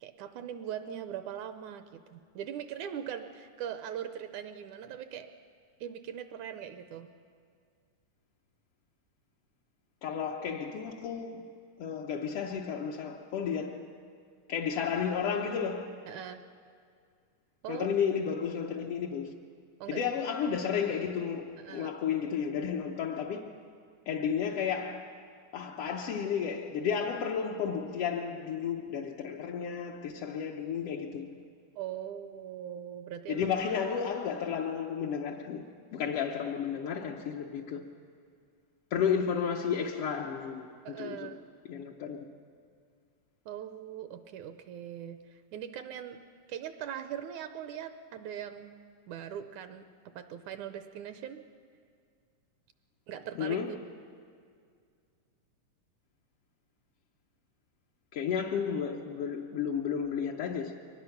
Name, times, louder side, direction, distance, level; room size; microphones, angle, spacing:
voice 1, 0.0-5.3 5.8-7.1 16.1-16.4 17.6-17.9 19.8-20.1 21.6-21.9 31.8-33.5 40.9-41.4 43.5-46.2 46.5-48.8 49.1-49.9 50.2-51.4 53.1-53.7, right 9 dB, 80° right, 1.9 m, -41 dB
voice 2, 10.0-11.4 11.8-13.9 14.5-16.0 17.7-19.3 19.9-23.5 24.1-25.1 25.5-31.4 33.3-35.7 35.9-37.8 38.9-41.4 41.7-42.3 53.3-53.8 58.1-60.8, left 7 dB, 75° left, 1.3 m, -32 dB
23.0 x 19.5 x 5.8 m
omnidirectional pair, 3.7 m